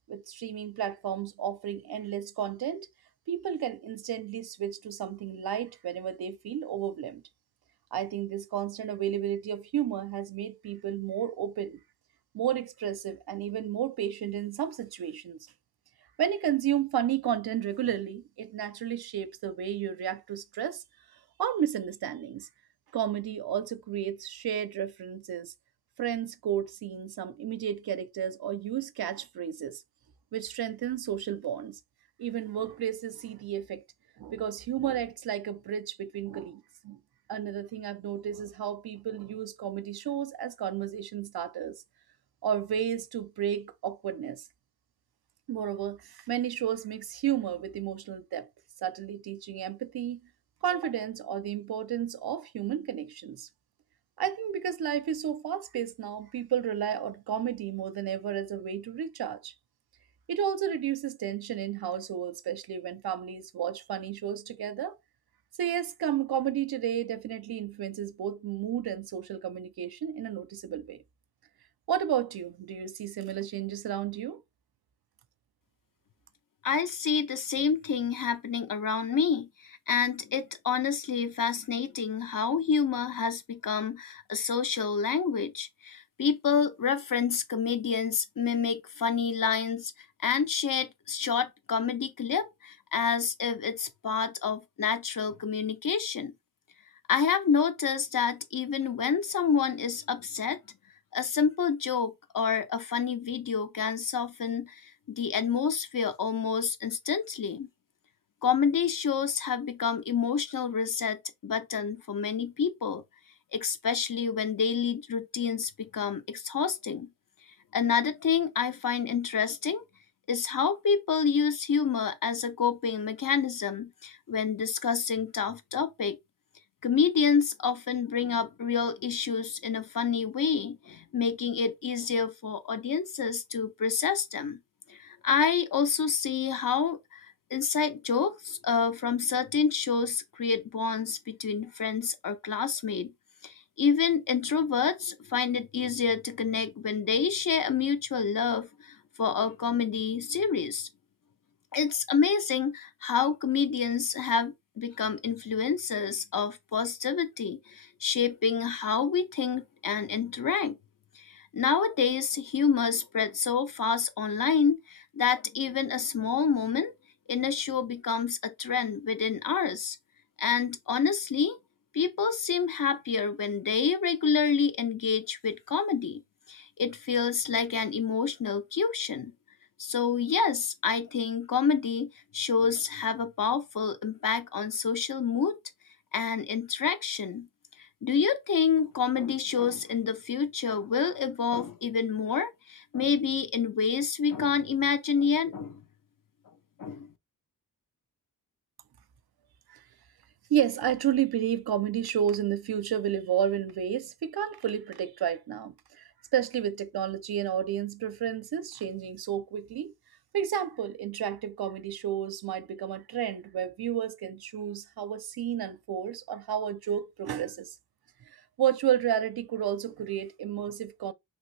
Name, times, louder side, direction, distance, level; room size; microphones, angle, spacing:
voice 1, 0.1-2.9 3.3-7.2 7.9-11.8 12.3-15.4 16.2-20.8 21.4-22.5 22.9-25.5 26.0-29.8 30.3-31.8 32.2-33.8 34.2-37.0 37.3-41.8 42.4-44.4 45.5-48.5 48.8-50.2 50.6-53.5 54.2-59.5 60.3-65.0 65.6-71.0 71.9-74.4 199.7-199.8 200.5-206.0 206.3-209.9 210.3-217.7 218.3-221.1, right 10 dB, 70° right, 0.5 m, -32 dB
voice 2, 76.6-89.9 90.2-96.3 97.1-100.6 101.1-107.7 108.4-113.0 113.5-117.1 117.7-119.8 120.3-126.2 126.8-134.6 134.9-143.1 143.4-150.9 151.7-160.8 161.2-166.9 167.3-170.0 170.4-171.6 171.9-176.2 176.5-179.3 179.8-185.6 186.1-187.5 188.0-195.8 196.8-197.1, left 6 dB, 55° left, 0.6 m, -28 dB
3.0 x 2.6 x 3.1 m
wide cardioid pair, 75°, 39 cm